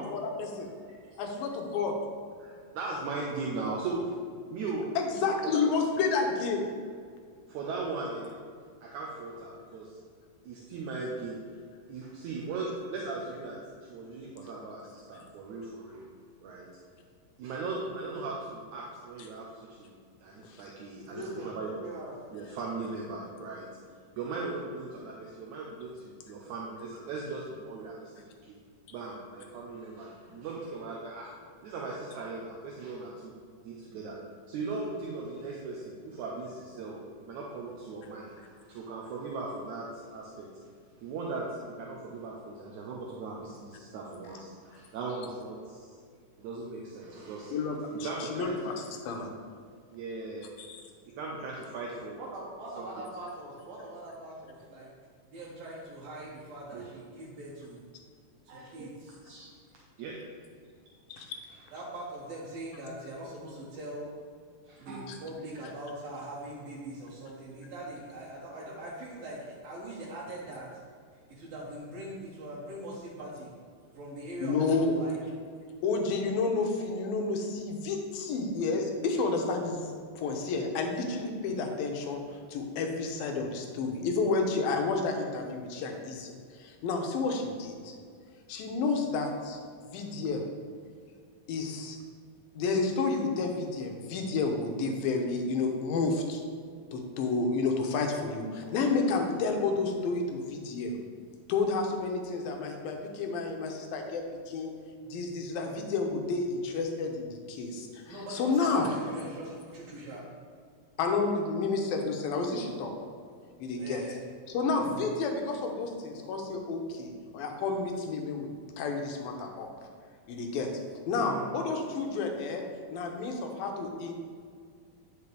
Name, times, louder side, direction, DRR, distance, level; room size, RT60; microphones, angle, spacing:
voice 1, 0.1-0.7 1.2-2.0 5.0-6.6 20.5-20.6 47.5-49.3 50.6-50.8 61.1-61.4 65.1-65.2 74.4-74.9 75.8-79.8 80.2-88.0 88.5-89.6 89.9-90.4 91.5-92.0 92.6-96.4 96.9-101.0 101.5-104.7 105.1-108.9 111.0-112.9 113.6-114.0 114.5-118.5 118.8-119.7 120.3-120.7 121.1-122.6 122.9-124.1, left 4 dB, 90° left, 3 dB, 2.7 m, -30 dB
voice 2, 2.4-4.0 4.5-4.9 5.4-5.5 7.5-8.3 8.8-10.0 10.5-11.4 11.9-16.0 16.4-16.7 17.4-19.9 20.2-21.9 22.3-23.7 24.2-28.1 28.4-28.5 28.9-31.3 31.6-33.3 33.6-34.2 34.5-40.5 41.0-45.9 46.4-47.6 47.9-48.8 49.9-50.5 51.1-52.3 52.8-53.0 56.7-56.9 58.5-58.9 59.2-59.5 60.0-60.2 64.7-65.1, right 3 dB, 75° right, -3 dB, 2.0 m, -38 dB
voice 3, 20.9-22.2 52.2-54.9 55.2-57.8 58.4-59.2 61.7-64.1 64.8-70.8 71.3-73.5 73.9-75.2 108.1-110.3 113.8-114.2 114.7-115.0 121.1-121.5, right 1 dB, 90° right, -8 dB, 3.1 m, -42 dB
9.5 x 6.7 x 3.4 m, 2.1 s
omnidirectional pair, 4.0 m